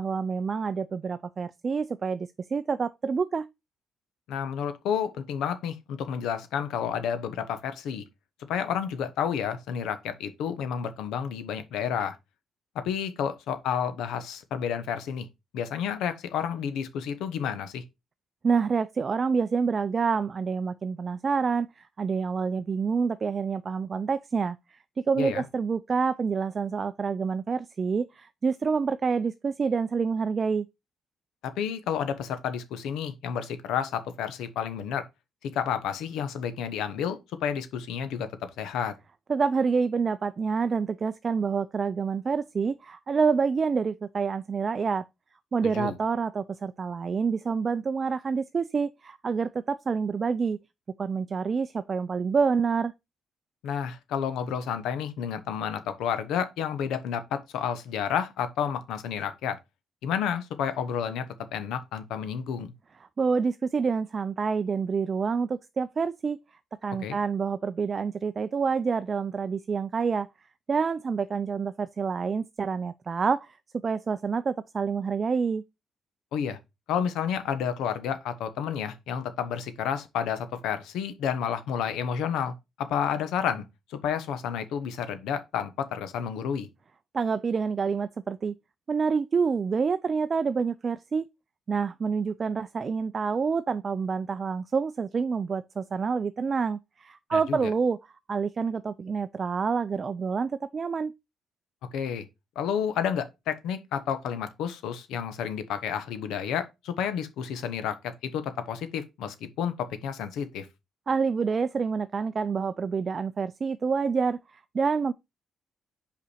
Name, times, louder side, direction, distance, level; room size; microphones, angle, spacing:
voice 1, 0.0-3.5 18.4-24.8 25.1-30.7 39.3-45.1 45.5-50.6 51.0-52.9 63.2-66.4 66.8-70.3 70.7-73.6 73.8-75.6 87.1-88.5 88.9-91.3 91.7-98.0 98.3-101.1 111.1-115.1, right 5 dB, 40° right, 0.3 m, -27 dB
voice 2, 4.3-8.0 8.5-12.2 12.7-15.3 15.5-17.8 25.2-25.4 31.4-35.0 35.4-38.3 38.6-38.9 45.7-45.9 53.6-59.6 60.0-61.3 61.5-62.7 67.0-67.2 76.3-76.6 76.9-83.6 83.9-86.7 97.3-97.7 101.9-102.3 102.6-110.7, left 8 dB, 85° left, 1.0 m, -30 dB
5.4 x 5.1 x 4.2 m
cardioid pair, 90°, 0 cm